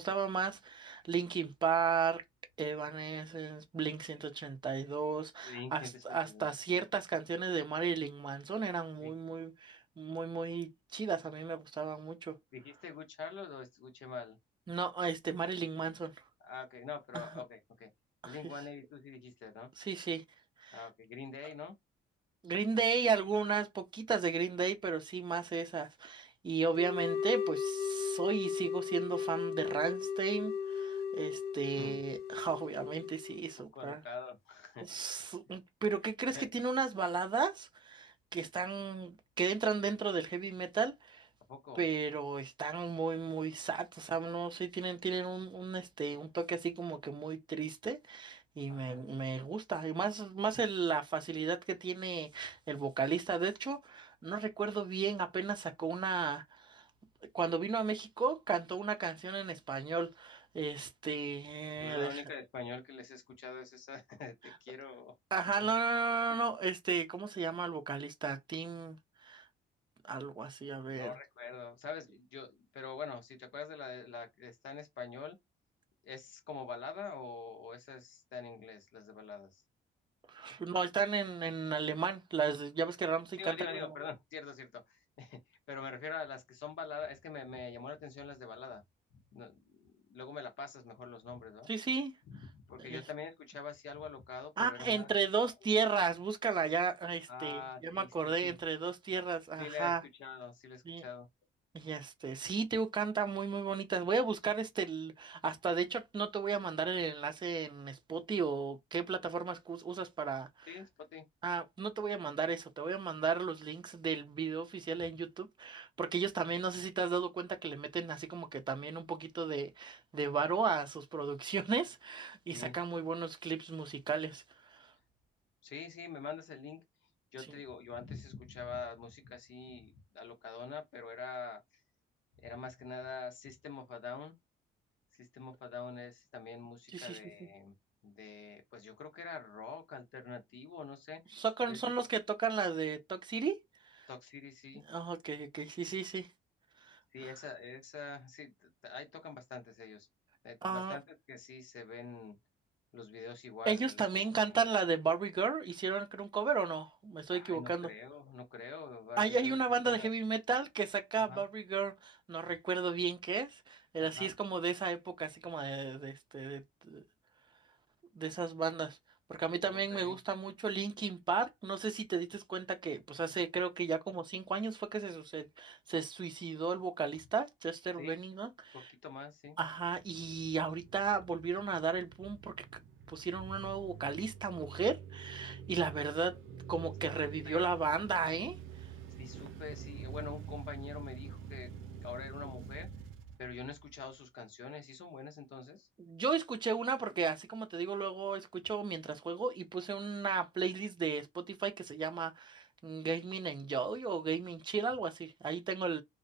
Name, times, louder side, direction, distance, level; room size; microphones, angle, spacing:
voice 1, 0.0-2.2 2.6-12.4 14.7-16.1 17.1-17.3 18.2-18.4 19.8-20.2 20.6-20.9 22.4-34.0 34.8-41.3 41.8-56.8 57.3-62.2 65.3-69.5 70.1-71.1 80.3-83.6 91.7-92.1 92.8-93.0 94.6-100.0 100.9-101.0 101.7-110.8 111.4-124.9 136.9-137.2 141.3-143.6 143.9-144.1 144.9-146.3 146.8-147.3 150.6-151.0 153.7-157.9 159.2-167.0 168.2-169.0 169.3-178.9 179.6-182.6 183.1-186.4 186.7-188.6 196.1-206.0, right 5 dB, 25° right, 0.5 m, -35 dB
voice 2, 5.4-6.9 9.0-9.4 12.5-14.4 16.4-17.9 18.2-19.7 20.7-21.7 31.7-32.0 33.7-34.9 36.3-36.5 41.5-41.8 48.7-49.0 61.7-65.2 65.6-65.7 66.3-66.4 70.7-75.4 76.0-79.6 83.4-85.4 85.7-88.8 89.3-91.7 92.3-95.1 97.3-98.1 98.4-98.5 99.6-99.9 100.2-101.3 110.7-111.3 122.5-122.7 125.6-126.8 127.3-131.6 132.4-134.3 135.1-137.7 138.0-141.2 141.6-141.8 144.1-144.8 147.1-150.1 150.4-152.4 152.9-154.6 157.3-159.6 159.8-160.1 161.3-161.4 164.1-164.3 169.7-170.2 178.0-178.2 178.7-179.6 187.0-187.7 189.2-191.7 192.0-192.9 193.4-195.9, left 5 dB, 70° left, 0.8 m, -45 dB
sound 1, 26.8-33.5, left 7 dB, 55° left, 0.4 m, -36 dB
sound 2, 179.8-194.1, right 8 dB, 90° right, 0.4 m, -47 dB
2.4 x 2.0 x 2.5 m
cardioid pair, 90°, 20 cm